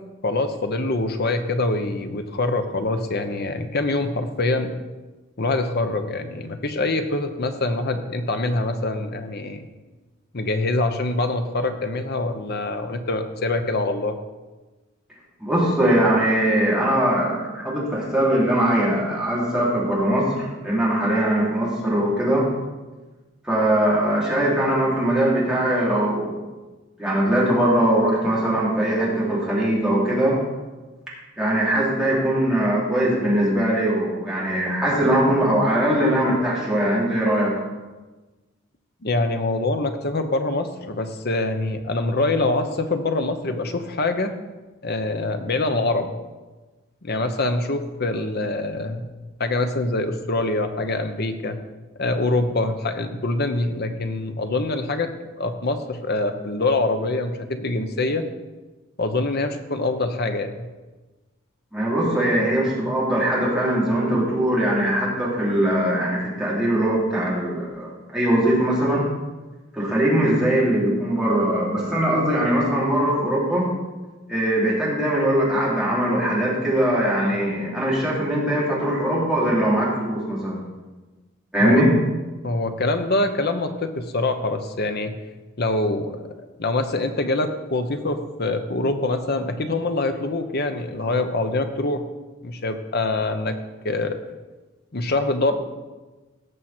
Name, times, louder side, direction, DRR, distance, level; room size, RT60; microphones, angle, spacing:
voice 1, 0.2-4.7 5.4-9.7 10.3-14.2 39.0-44.3 44.8-46.1 47.0-49.0 49.4-51.6 52.0-55.1 55.4-58.2 59.0-60.7 77.2-77.4 81.6-81.8 82.4-85.1 85.6-92.0 92.4-93.5 93.8-94.2 94.9-95.5, left 2 dB, 50° left, 7 dB, 0.9 m, -24 dB
voice 2, 15.4-20.3 20.6-22.5 23.4-26.4 27.0-30.4 31.4-37.5 61.7-69.1 69.7-73.7 74.3-80.6 81.5-81.9, right 1 dB, 5° right, -7 dB, 3.5 m, -21 dB
17.5 x 6.4 x 4.4 m, 1.2 s
head